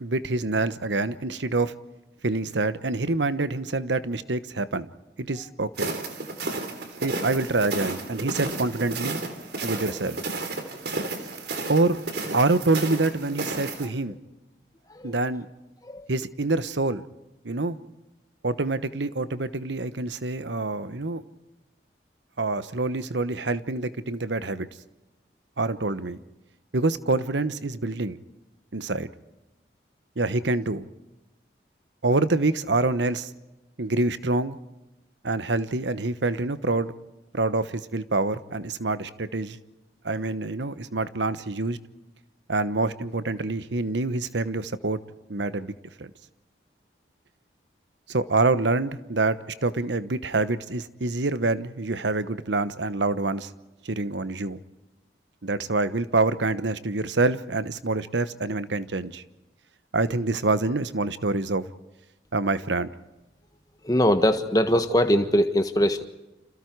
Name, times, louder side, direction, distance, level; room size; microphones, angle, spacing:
voice 1, 0.0-1.7 2.2-4.9 5.2-5.9 7.0-9.2 9.6-10.2 11.7-12.0 12.3-14.2 15.0-15.5 16.1-17.1 17.4-17.8 18.4-21.2 22.4-24.7 25.6-26.2 26.7-28.2 28.7-29.1 30.2-30.9 32.0-33.3 33.8-34.6 35.2-36.9 37.3-39.6 40.0-41.8 42.5-45.0 45.3-45.7 46.0-46.1 48.1-53.5 53.8-54.6 55.4-59.2 59.9-61.7 62.3-62.9, right 2 dB, 85° right, 1.1 m, -26 dB
sound 1, 5.8-13.9, right 3 dB, 65° right, 3.5 m, -32 dB
voice 2, 14.9-15.2 15.8-16.1 63.8-66.0, equal, 20° left, 1.5 m, -22 dB
30.0 x 27.0 x 4.8 m
head